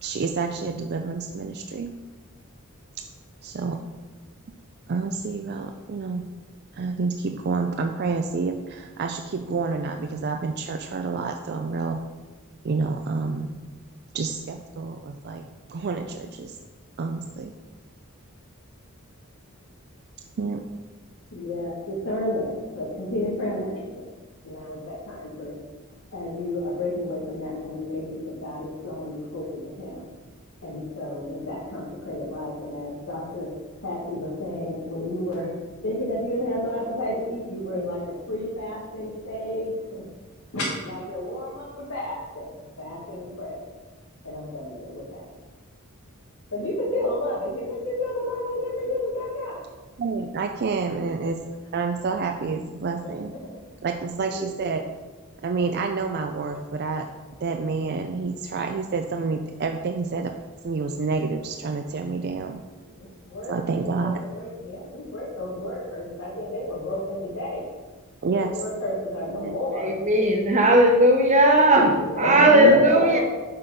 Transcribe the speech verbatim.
she is actually a deliverance ministry. So I'm gonna see about, you know, I need to keep going. I'm praying to see if I should keep going or not, because I've been church hurt a lot, so I'm real, you know, um, just skeptical of like going to churches, honestly. Yeah. Yeah, discernment, but continue praying now with that time, but as you are breaking away from that, when you make it that God is drawing you closer to Him. And so in that consecrated life, and as Doctor Patsy was saying, when you were thinking that you didn't have enough capacity, you were like a pre-fasting stage, like a warm-up for fasting, fasting and prayer. And I'm going to do with that. But you can feel love. You can feel love and everything back out. I can, and it's, I'm so happy. It's a blessing. Like it's like she said. I mean, I know my worth, but I that man, he's tried. He said something. Everything he said to me was negative, just trying to tear me down. So I thank God. Yes. Amen. Hallelujah. Hallelujah.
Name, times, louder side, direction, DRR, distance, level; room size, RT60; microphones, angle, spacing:
voice 1, 0.0-1.9 3.0-3.1 3.4-3.8 4.9-6.2 6.7-12.0 12.6-13.5 14.1-15.4 15.7-16.5 17.0-17.5 20.4-20.6 50.0-51.4 51.7-53.3 53.8-54.8 55.4-57.1 57.4-60.3 60.6-62.6 63.5-64.2 68.2-68.5 69.3-69.5 72.3-72.9, right 4 dB, 50° right, 5 dB, 0.4 m, -28 dB
voice 2, 21.3-22.5 22.7-24.0 24.4-25.5 26.1-30.1 30.6-33.5 33.8-35.5 35.8-40.0 40.5-43.7 44.2-45.2 46.5-49.6 51.0-51.1 53.1-53.2 53.5-53.6 54.3-54.8 62.7-67.7 68.3-69.9 71.8-73.2, left 1 dB, 90° left, -8 dB, 2.0 m, -31 dB
voice 3, 69.8-73.2, right 1 dB, 35° right, 2 dB, 1.0 m, -17 dB
7.2 x 4.4 x 5.2 m, 1.2 s
head